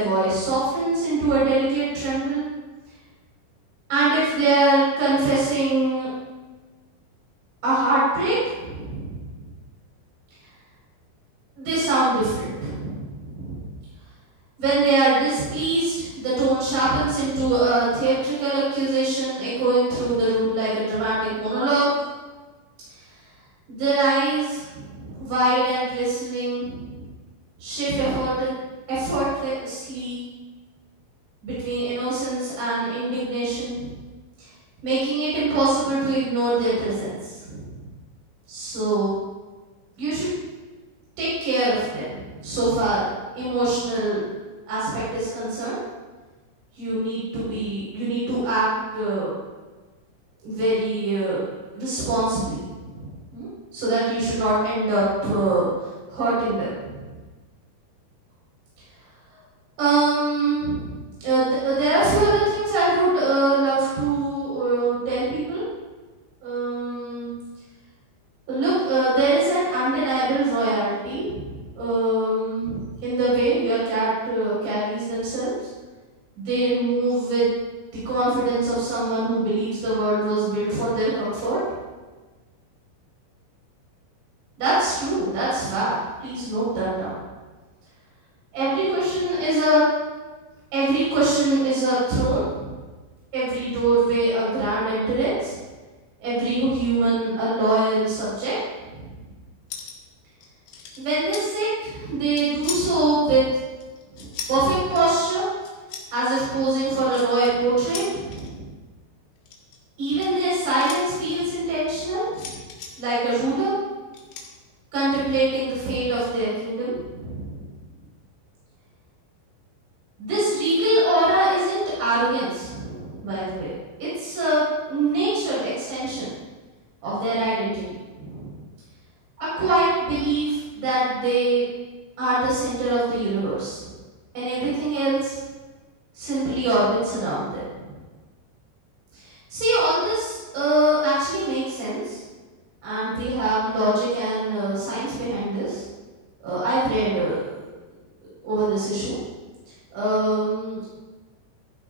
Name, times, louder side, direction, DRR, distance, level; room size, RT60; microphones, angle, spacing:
voice 1, 0.0-2.4 3.9-6.1 7.6-9.2 11.6-13.7 14.6-21.9 23.7-27.1 27.6-28.5 28.9-30.2 31.4-33.9 34.4-34.5 34.8-37.7 38.5-39.1 40.0-40.3 41.2-43.1 43.3-44.2 44.7-45.8 46.8-48.7 48.9-49.3 50.4-51.4 51.7-52.6 52.9-55.7 56.1-57.0 59.8-60.9 61.2-65.6 66.4-67.3 68.5-75.5 76.4-77.5 77.9-81.6 84.6-85.9 86.2-87.1 88.5-89.8 90.7-92.7 93.3-95.5 96.2-98.6 98.9-99.1 101.0-103.4 104.2-105.5 106.1-108.7 110.0-112.5 113.0-113.7 114.9-117.6 120.2-123.7 124.0-126.3 127.0-127.8 128.2-128.5 129.4-131.6 132.2-133.9 134.4-135.4 136.2-137.9 139.2-142.2 142.8-145.8 146.4-147.4 148.4-149.2 149.9-150.9, right 2 dB, 80° right, -8 dB, 7.8 m, -23 dB
sound 1, 99.7-100.1 100.4-101.5 102.1-103.0 103.8-104.6 105.0-105.1 105.6-106.1 106.6-107.5 107.9-108.5 109.4-111.0 112.3-112.9 114.1-114.5, left 6 dB, 80° left, 4.2 m, -36 dB
16.5 x 14.0 x 2.6 m, 1.3 s
omnidirectional pair, 5.6 m